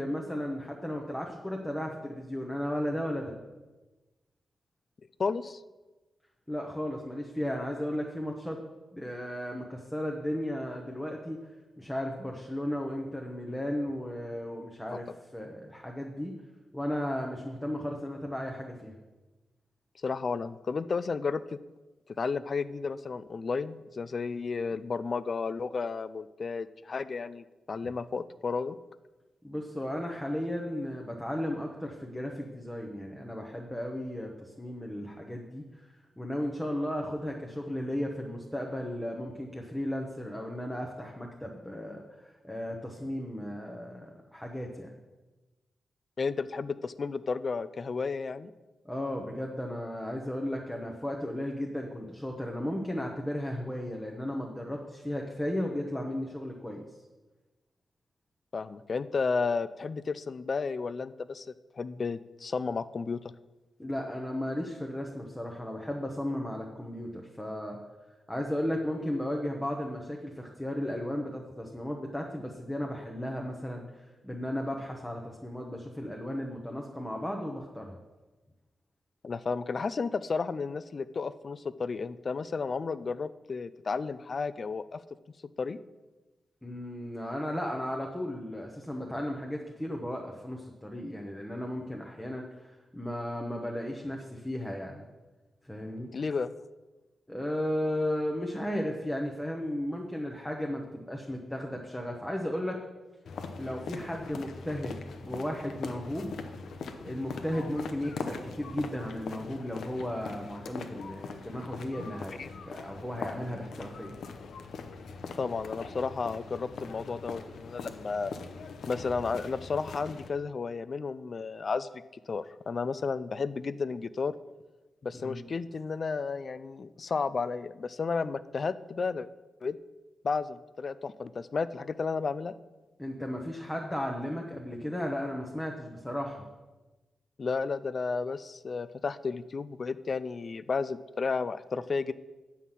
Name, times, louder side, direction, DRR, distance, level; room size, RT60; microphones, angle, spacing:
voice 1, 0.0-3.4 6.5-8.6 8.9-11.4 11.8-16.4 16.7-18.9 29.4-35.9 36.2-44.9 48.8-56.9 63.8-67.8 68.3-78.0 86.6-95.1 95.6-96.1 97.3-102.8 103.5-106.3 107.0-112.3 112.6-114.1 125.1-125.4 133.0-136.5, left 1 dB, 5° left, 1 dB, 0.9 m, -35 dB
voice 2, 5.2-5.6 14.9-15.0 20.0-21.4 22.2-28.8 46.2-48.5 58.5-61.5 61.8-63.3 79.2-85.0 85.6-85.8 96.1-96.5 112.4-112.5 115.4-118.3 118.9-121.9 122.3-124.3 125.0-129.3 129.6-129.8 130.2-132.5 137.4-142.1, left 4 dB, 40° left, 16 dB, 0.3 m, -32 dB
sound 1, 103.3-120.3, left 5 dB, 85° left, 0.8 m, -42 dB
8.2 x 5.7 x 7.3 m, 1.2 s
wide cardioid pair, 140°, 0 cm